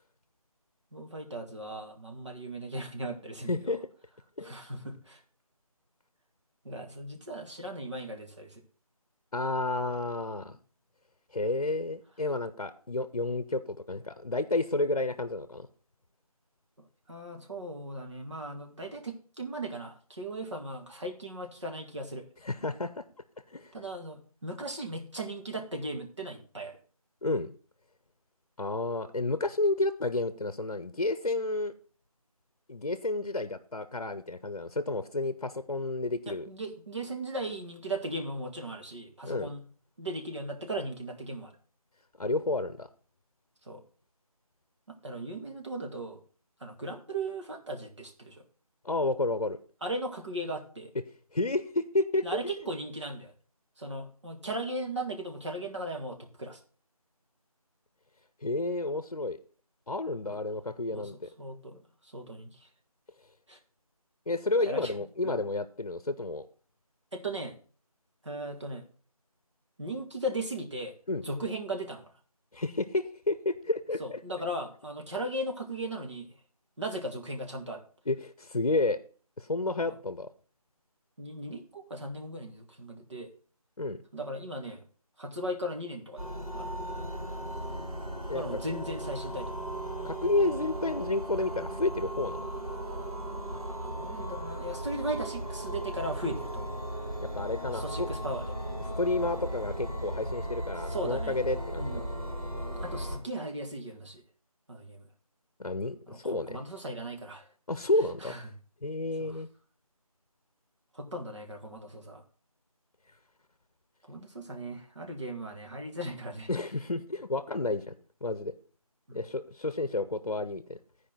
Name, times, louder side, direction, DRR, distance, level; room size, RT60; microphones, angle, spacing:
voice 1, 0.9-3.7 4.4-5.2 6.6-8.6 17.1-22.2 23.7-26.8 36.5-39.6 40.0-41.5 43.7-43.8 45.0-46.2 46.6-48.4 49.8-50.9 52.2-53.3 53.8-56.6 60.2-60.4 60.9-61.1 61.4-61.8 62.1-62.6 63.5-63.6 64.7-64.9 65.2-65.4 67.1-67.6 68.2-68.8 69.8-70.9 71.2-72.1 74.0-76.3 76.8-77.8 79.9-80.0 81.2-83.3 84.1-84.8 85.2-86.7 88.3-89.6 93.5-96.8 97.7-98.6 100.9-101.4 101.8-102.0 102.7-104.2 104.7-105.0 106.1-107.5 108.2-108.4 109.2-109.4 110.9-112.2 114.1-116.5 119.1-119.2, right 1 dB, 50° right, 2 dB, 1.8 m, -37 dB
voice 2, 3.5-3.8 4.4-4.5 9.3-10.6 11.3-15.7 22.4-23.0 23.5-23.7 27.2-27.5 28.6-31.7 32.7-36.5 39.2-39.5 42.2-42.9 48.8-49.6 51.3-52.3 58.4-59.4 59.9-61.3 64.3-66.5 71.1-71.2 72.5-74.2 78.1-79.0 79.4-80.3 83.8-84.0 88.3-88.6 90.0-92.5 97.2-98.1 99.0-102.0 105.6-106.6 107.7-108.4 108.8-109.5 116.5-118.5 119.1-120.8, left 2 dB, 65° left, 12 dB, 0.7 m, -31 dB
sound 1, 86.2-103.2, right 1 dB, 70° right, 3.6 m, -36 dB
12.0 x 4.9 x 5.9 m, 0.40 s
figure-of-eight pair, 165°, 19 cm